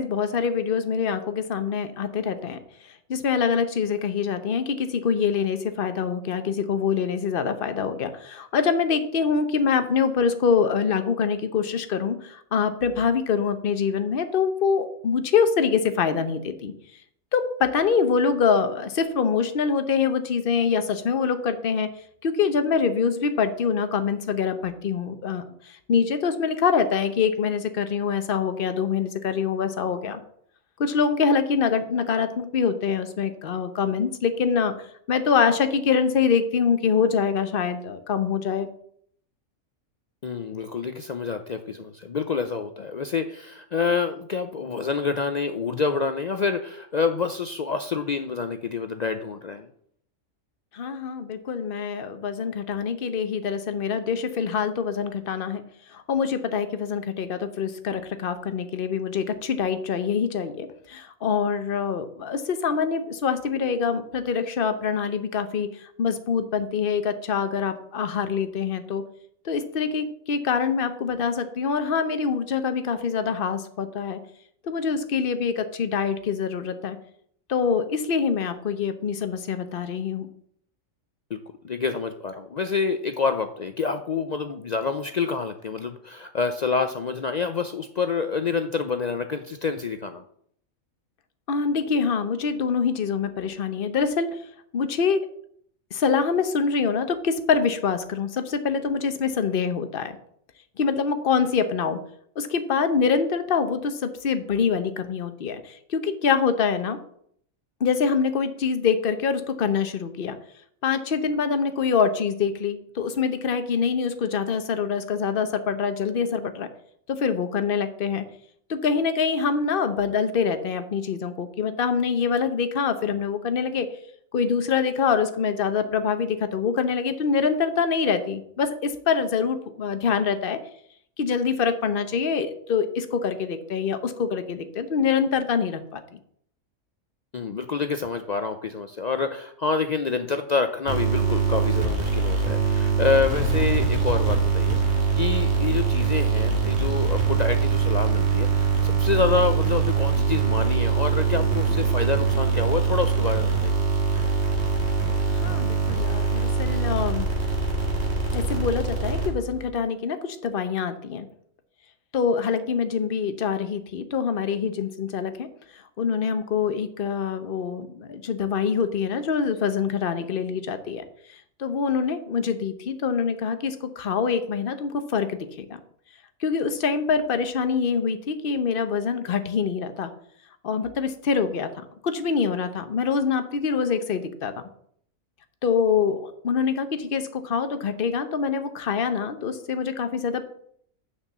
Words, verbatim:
बहुत सारे वीडियोस मेरी आंखों के सामने आते रहते हैं, जिसमें अलग-अलग चीज़ें कही जाती हैं कि किसी को ये लेने से फ़ायदा हो गया, किसी को वो लेने से ज़्यादा फ़ायदा हो गया। और जब मैं देखती हूँ कि मैं अपने ऊपर उसको अ, लागू करने की कोशिश करूँ, अ, प्रभावी करूँ अपने जीवन में, तो वो मुझे उस तरीके से फ़ायदा नहीं देती। तो पता नहीं वो लोग अ, सिर्फ़ प्रमोशनल होते हैं वो चीज़ें, या सच में वो लोग करते हैं? क्योंकि जब मैं रिव्यूज़ भी पढ़ती हूँ ना, कमेंट्स वग़ैरह पढ़ती हूँ अ, नीचे, तो उसमें लिखा रहता है कि एक महीने से कर रही हूँ ऐसा हो गया, दो महीने से कर रही हूँ वैसा हो गया। कुछ लोगों के हालाँकि नगट नकारात्मक भी होते हैं उसमें क कमेंट्स, लेकिन अ, मैं तो आशा की किरण से ही देखती हूँ कि हो जाएगा, शायद अ, कम हो जाए। हुँ, बिल्कुल देखिए समझ आती है आपकी समस्या। बिल्कुल ऐसा होता है। वैसे अ, क्या आप वज़न घटाने, ऊर्जा बढ़ाने या फिर अ, बस स्वास्थ्य रूटीन बनाने के लिए मतलब डाइट ढूँढ रहे हैं? हाँ, हाँ, बिल्कुल, मैं वज़न घटाने के लिए ही, दरअसल मेरा उद्देश्य फ़िलहाल तो वज़न घटाना है, और मुझे पता है कि वज़न घटेगा तो फिर उसका रख-रखाव करने के लिए भी मुझे एक अच्छी डाइट चाहिए ही चाहिए। और अ, उससे सामान्य स्वास्थ्य भी रहेगा, प्रतिरक्षा प्रणाली भी काफ़ी मज़बूत बनती है, एक अच्छा अगर आप आहार लेते हैं तो। तो इस तरीके के कारण मैं आपको बता सकती हूँ, और हाँ, मेरी ऊर्जा का भी काफ़ी ज़्यादा ह्रास होता है, तो मुझे उसके लिए भी एक अच्छी डाइट की ज़रूरत है। तो इसलिए ही मैं आपको ये अपनी समस्या बता रही हूँ। बिल्कुल, देखिए समझ पा रहा हूँ। वैसे एक और बात बताइए कि आपको मतलब ज़्यादा मुश्किल कहाँ लगती है? मतलब अ, सलाह समझना या बस उस पर निरंतर बने रहना, कंसिस्टेंसी दिखाना? अ, देखिए, हाँ, मुझे दोनों ही चीज़ों में परेशानी है। दरअसल मुझे सलाह मैं सुन रही हूँ ना, तो किस पर विश्वास करूँ? सबसे पहले तो मुझे इसमें संदेह होता है कि मतलब मैं कौन-सी अपनाऊँ? उसके बाद निरंतरता, वो तो सबसे बड़ी वाली कमी होती है। क्योंकि क्या होता है ना, जैसे हमने कोई चीज़ देख कर के और उसको करना शुरू किया। पाँच छह दिन बाद हमने कोई और चीज़ देख ली, तो उसमें दिख रहा है कि नहीं-नहीं उसको ज़्यादा असर हो रहा है, उसका ज़्यादा असर पड़ रहा है, जल्दी असर पड़ रहा है, तो फिर वो करने लगते हैं। तो कहीं न कहीं हम ना बदलते रहते हैं अपनी चीज़ों को, कि मतलब हमने ये वाला देखा, फिर हमने वो करने लगे, कोई दूसरा देखा और उसमें ज़्यादा प्रभावी दिखा तो वो करने लगे, तो निरंतरता नहीं रहती। बस इस पर ज़रूर अ, ध्यान रहता है कि जल्दी फ़र्क पड़ना चाहिए, तो इसको करके देखते हैं या उसको करके देखते हैं, तो निरंतरता नहीं रख पाती। हुँ, बिल्कुल देखिए समझ पा रहा हूँ आपकी समस्या और हाँ, देखिए निरंतरता रखना भी बिल्कुल काफ़ी ज़्यादा मुश्किल होता है। अ, वैसे एक और बात बताइए कि ये जो चीज़ें हैं, ये जो आपको डाइट की जो सलाह मिलती है, सबसे ज़्यादा मतलब आपने कौन-सी चीज़ मानी है और क्या आपको उससे फ़ायदा नुकसान क्या हुआ है? थोड़ा उसके बारे में बताइए। हाँ, बिल्कुल अ, दरअसल अ, ऐसे बोला जाता है कि वज़न घटाने की ना कुछ दवाइयाँ आती हैं। तो हालाँकि मैं जिम भी जा रही थी, तो हमारे ही जिम संचालक हैं, उन्होंने हमको एक अ, वो जो दवाई होती है ना, जो वज़न घटाने के लिए ली जाती है, तो वो उन्होंने मुझे दी थी। तो उन्होंने कहा कि इसको खाओ एक महीना, तुमको फ़र्क दिखेगा। क्योंकि उस टाइम पर परेशानी ये हुई थी कि मेरा वज़न घट ही नहीं रहा था, और मतलब स्थिर हो गया था, कुछ भी नहीं हो रहा था। मैं रोज़ नापती थी, रोज़ एक सही दिखता था। तो उन्होंने कहा कि ठीक है इसको खाओ तो घटेगा, तो मैंने वो खाया ना, तो उससे मुझे काफ़ी ज़्यादा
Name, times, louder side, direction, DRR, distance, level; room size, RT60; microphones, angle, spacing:
voice 1, 0.0-2.6 3.1-16.7 17.3-21.9 22.2-30.2 30.8-38.7 50.7-55.6 55.9-69.0 69.4-74.2 74.6-77.0 77.5-80.3 91.5-94.4 94.7-95.2 95.9-100.2 100.8-102.0 102.4-107.0 107.8-110.4 110.8-116.7 117.1-118.2 118.7-123.9 124.3-130.6 131.2-136.0 155.3-157.3 158.3-161.3 162.1-165.5 165.7-175.7 176.4-180.1 180.6-181.7 182.0-184.5 185.6-190.4, left 6 dB, 45° left, 9 dB, 0.9 m, -25 dB
voice 2, 40.2-49.7 81.3-81.4 81.6-90.2 137.3-153.7, left 5 dB, 75° left, 8 dB, 0.3 m, -27 dB
sound 1, 140.9-159.6, right 5 dB, 55° right, 2.4 m, -23 dB
6.5 x 5.5 x 7.2 m, 0.66 s
omnidirectional pair, 1.4 m